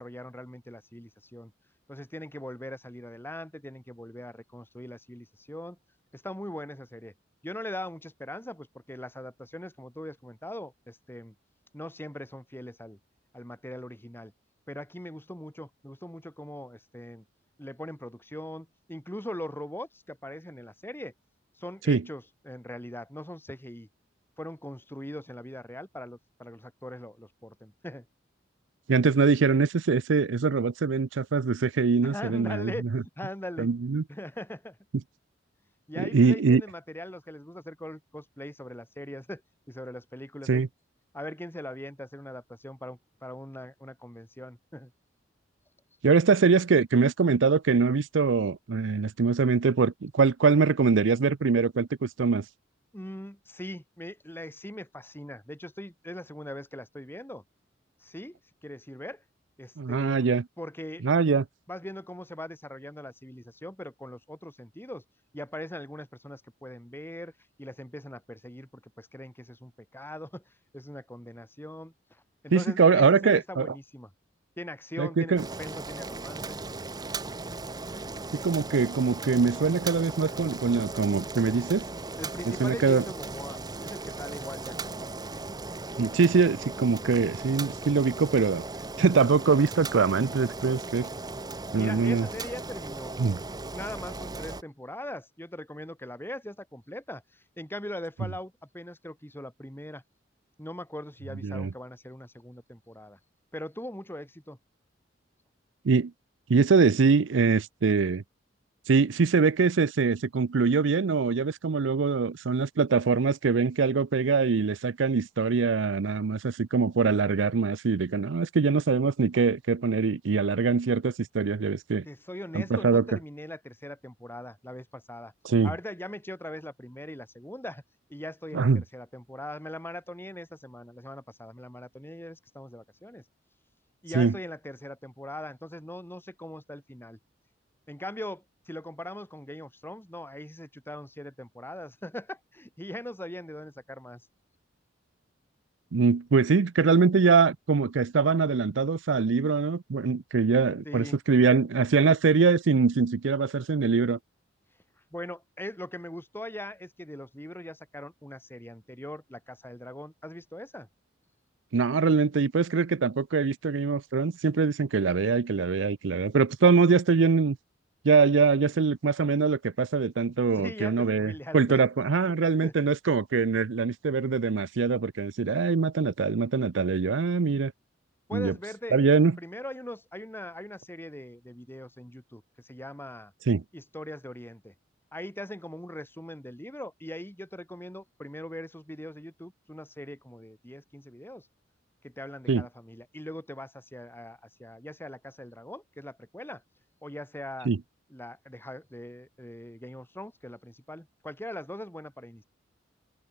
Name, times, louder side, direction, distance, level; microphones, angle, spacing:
voice 1, 0.0-1.5 1.9-5.8 6.1-7.1 7.4-11.4 11.7-13.0 13.3-14.3 14.7-17.2 17.6-21.1 21.6-23.9 24.4-28.1 32.0-32.8 33.2-33.7 34.1-34.8 35.9-39.4 39.7-40.6 41.1-44.9 52.9-57.4 58.0-59.2 59.6-60.3 60.6-61.1 61.7-65.0 65.3-67.3 67.6-71.9 72.4-74.1 74.6-76.6 82.2-85.1 91.7-93.2 93.7-100.0 100.6-103.2 103.5-104.6 122.1-125.3 125.6-127.8 128.1-133.2 134.0-137.2 137.9-144.3 150.8-151.2 155.1-160.9 170.5-171.8 172.6-172.9 178.3-179.0 179.4-183.3 183.7-184.7 185.1-191.5 192.0-196.6 197.0-197.7 198.1-202.4, left 1 dB, 10° left, 5.3 m, -41 dB
voice 2, 28.9-33.0 33.6-34.0 36.0-36.6 40.5-40.7 46.0-52.4 59.8-60.4 61.0-61.4 72.5-73.7 75.0-75.4 78.4-81.8 82.5-83.0 86.0-88.6 89.0-91.1 91.7-92.3 93.2-93.4 101.4-101.7 105.8-106.1 106.5-108.2 108.9-122.1 122.5-123.0 125.4-125.7 128.5-128.8 134.1-134.4 145.9-154.2 161.7-167.6 168.0-177.7 178.3-178.5 178.9-179.3 183.5-183.6 192.5-192.6 197.7-197.8, right 5 dB, 85° right, 0.5 m, -23 dB
Boiling, 75.4-94.6, right 2 dB, 20° right, 1.3 m, -37 dB
head